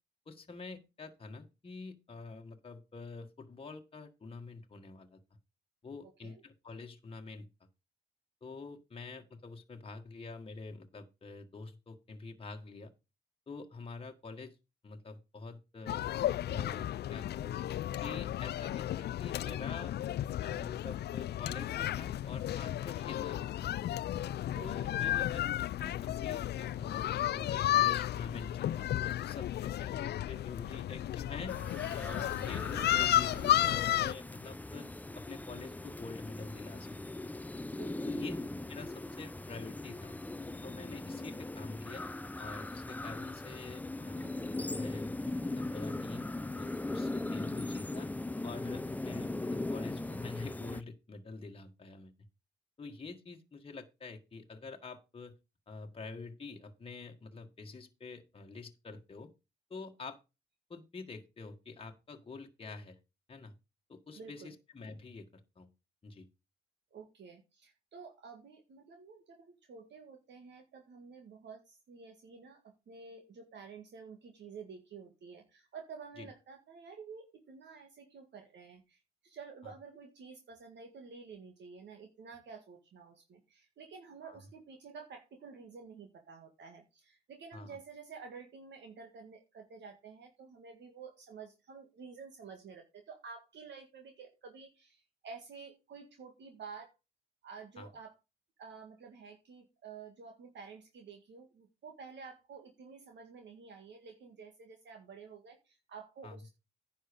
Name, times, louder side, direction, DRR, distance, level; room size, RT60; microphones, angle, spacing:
voice 1, 0.2-5.2 5.8-7.5 8.4-12.9 13.5-14.6 14.8-17.5 18.0-20.0 20.4-23.9 24.6-25.4 25.8-28.9 29.2-31.6 31.9-34.9 35.1-37.0 38.0-38.3 38.7-40.1 40.6-42.1 42.4-45.1 45.4-48.1 48.4-52.1 52.8-55.4 55.7-59.3 59.7-60.2 60.7-63.0 63.3-63.5 63.9-65.7 66.0-66.3 76.2-76.3 79.6-79.7 84.2-84.4 87.5-87.8 97.8-97.9 106.2-106.4, left 4 dB, 30° left, 3 dB, 1.5 m, -47 dB
sound 1, 15.9-34.1, left 12 dB, 55° left, 0.4 m, -33 dB
voice 2, 24.6-25.0 37.8-38.2 64.2-64.5 66.9-96.9 97.4-98.1 98.6-106.6, right 5 dB, 65° right, 4 dB, 1.8 m, -50 dB
sound 2, 31.5-50.8, left 2 dB, 10° left, 0.5 m, -39 dB
10.0 x 5.6 x 5.1 m, 0.27 s
cardioid pair, 90°, 20 cm